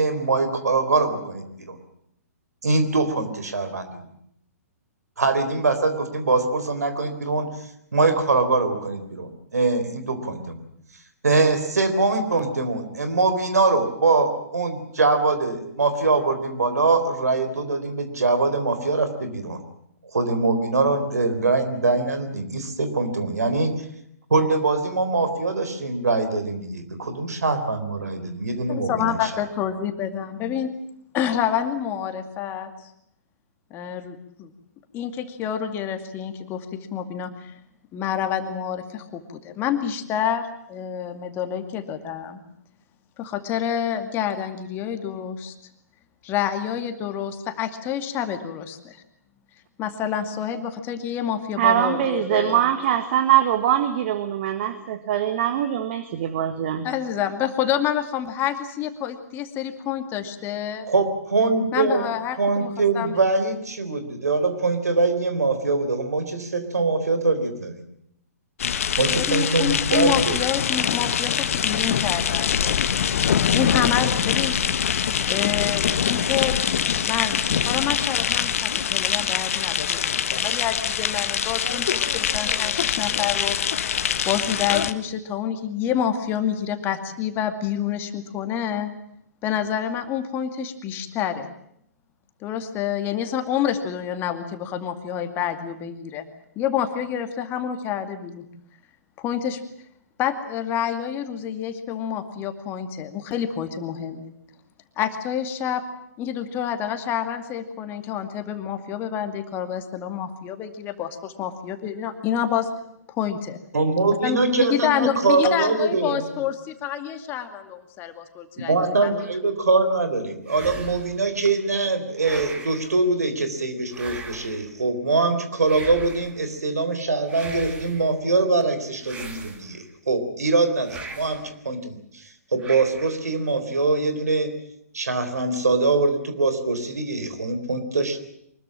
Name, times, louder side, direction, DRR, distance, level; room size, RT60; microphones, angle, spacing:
voice 1, 0.0-1.8 2.6-4.0 5.2-7.5 7.9-10.6 11.2-19.6 20.1-23.7 24.3-29.2 60.9-62.1 62.4-67.8 69.0-70.4 113.7-116.4 118.7-132.0 132.5-134.5 134.9-138.2, right 3 dB, 70° right, 9 dB, 4.0 m, -23 dB
voice 2, 28.7-30.7 31.1-32.9 33.7-34.5 34.9-37.5 37.9-42.4 43.2-45.5 46.2-49.0 49.8-52.6 56.8-60.9 61.7-63.2 69.0-72.9 73.5-74.6 75.3-88.9 89.4-91.5 92.4-96.2 96.6-98.4 99.2-99.6 100.2-104.3 105.0-105.8 106.2-112.7 113.1-113.6 114.2-118.7 119.0-119.1, left 9 dB, 25° left, 7 dB, 2.4 m, -28 dB
voice 3, 51.6-56.9, right 11 dB, 45° right, 10 dB, 1.7 m, -22 dB
sound 1, 68.6-84.9, left 8 dB, 55° left, 1.3 m, -24 dB
sound 2, 120.5-121.3 122.2-122.9 123.9-124.7 125.6-126.4 127.3-128.1 129.0-129.9 130.8-131.5 132.6-133.3, right 3 dB, 15° right, 3.0 m, -39 dB
24.0 x 21.5 x 7.6 m, 0.71 s
figure-of-eight pair, 120°, 9 cm